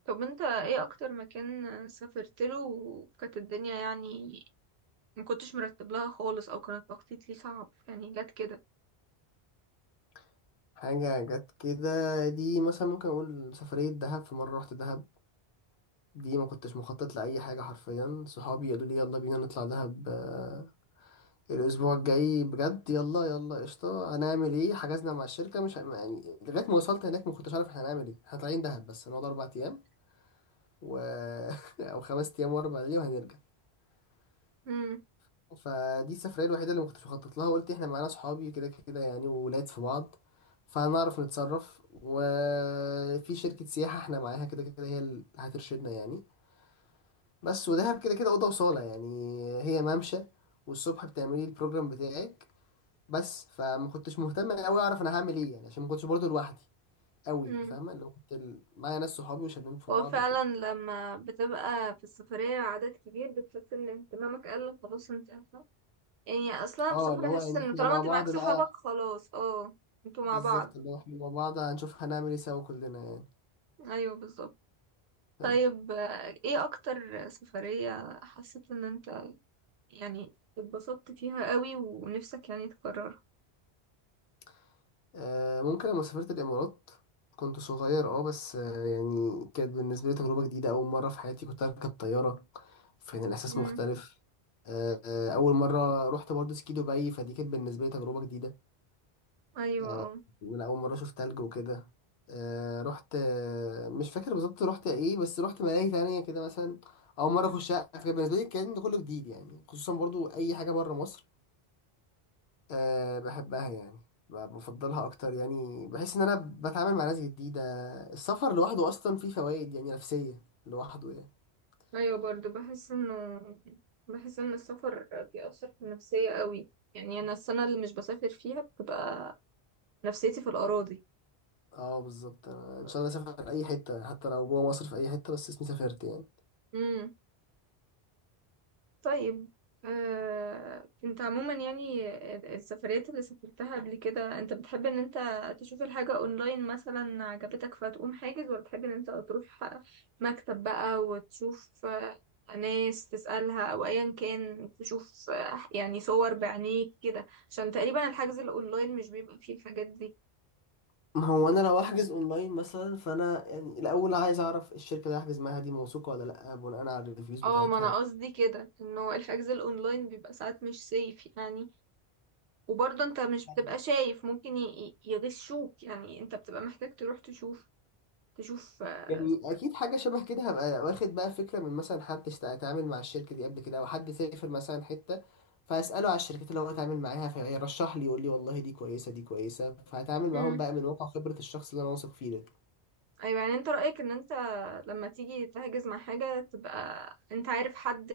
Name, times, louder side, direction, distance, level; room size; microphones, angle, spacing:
voice 1, 0.1-4.4 5.2-8.6 34.7-35.0 57.5-57.7 59.9-62.0 62.3-65.6 66.3-69.7 70.0-70.7 73.8-74.5 75.4-79.4 79.9-80.3 80.6-83.2 93.5-93.8 99.6-100.2 121.9-123.8 124.1-126.7 126.9-129.3 130.0-131.0 132.8-133.0 136.7-137.1 139.0-139.5 139.8-152.2 152.5-160.1 167.4-171.7 172.7-177.6 178.4-179.1 190.3-190.6 193.2-198.1, right 5 dB, 80° right, 0.8 m, -34 dB
voice 2, 10.8-15.0 16.1-20.7 21.0-21.1 21.5-29.8 30.8-33.4 35.6-40.1 40.7-41.7 42.0-46.2 47.4-50.3 50.7-52.3 53.1-56.5 57.2-60.1 66.9-68.6 70.3-73.2 75.4-75.5 85.1-87.0 87.4-92.8 93.1-94.1 94.7-98.5 99.8-100.1 100.4-101.8 102.3-106.8 107.2-111.2 112.7-114.0 114.3-120.4 120.7-121.3 131.7-136.2 161.1-167.9 179.1-185.2 185.7-192.4, left 3 dB, 75° left, 0.9 m, -32 dB
2.4 x 2.2 x 2.8 m
omnidirectional pair, 1.1 m